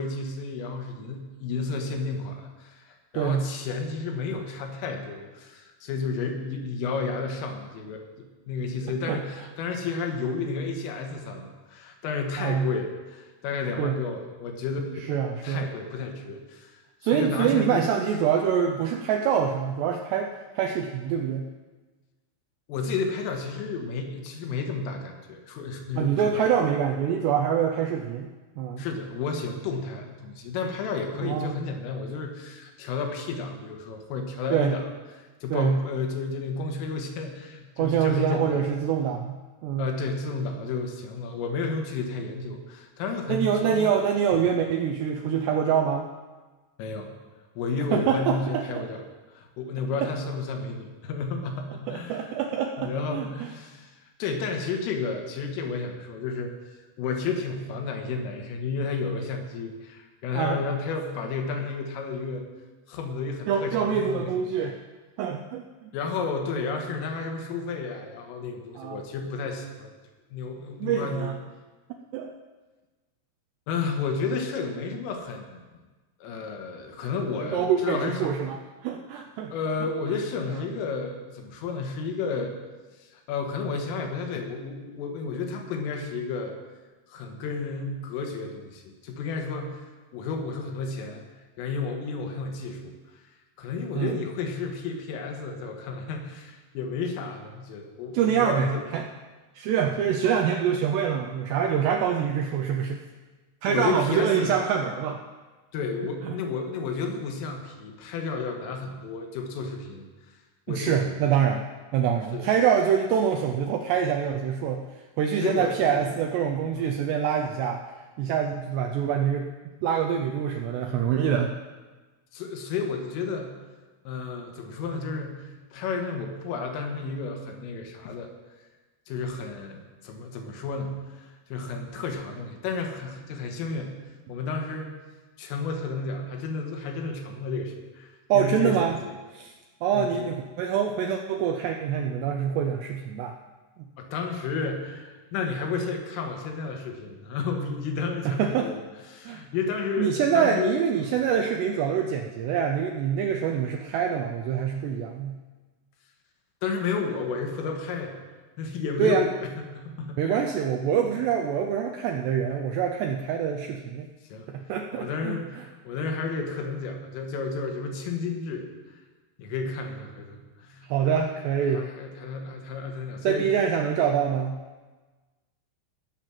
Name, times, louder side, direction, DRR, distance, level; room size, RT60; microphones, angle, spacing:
voice 1, 0.0-17.9 22.7-26.6 28.8-34.9 35.2-38.7 39.8-43.9 44.3-44.4 46.8-47.2 47.6-49.0 49.3-52.3 52.8-56.5 57.0-62.5 62.9-64.3 65.9-69.9 70.3-71.4 73.7-75.6 76.2-78.5 79.5-82.5 83.1-86.6 87.1-89.9 90.1-91.2 91.6-92.9 93.6-99.0 99.8-100.0 103.7-104.6 105.7-110.1 110.7-111.3 112.3-112.5 115.4-116.1 116.7-116.9 122.3-123.5 124.1-128.3 129.1-133.9 134.3-135.0 135.4-139.1 139.9-140.3 144.0-148.8 149.1-151.1 156.6-158.2 158.6-160.5 160.9-161.0 164.3-164.5 164.9-168.7 169.4-171.3 171.7-173.5, left 4 dB, 85° left, 3 dB, 3.9 m, -32 dB
voice 2, 12.4-12.7 13.8-14.0 15.1-15.7 17.0-21.4 26.0-28.3 28.6-28.9 31.2-31.6 34.5-34.8 35.5-35.7 37.8-39.3 39.6-39.9 43.3-46.1 47.9-48.8 50.0-50.1 51.9-53.5 60.3-60.6 63.5-64.8 65.2-65.9 68.8-69.0 70.8-71.3 72.1-72.3 77.4-79.5 80.5-80.6 94.0-94.2 98.1-99.1 99.6-103.0 103.6-105.2 106.2-106.3 110.7-111.6 111.9-114.8 115.2-117.8 118.2-119.5 119.8-121.5 138.3-139.0 139.3-139.5 139.8-143.3 148.3-148.7 149.2-149.4 150.0-155.4 159.0-159.3 160.2-164.1 164.5-165.4 170.9-171.8 173.2-174.6, right 8 dB, 85° right, 3 dB, 2.4 m, -25 dB
20.0 x 7.4 x 5.9 m, 1.3 s
omnidirectional pair, 5.8 m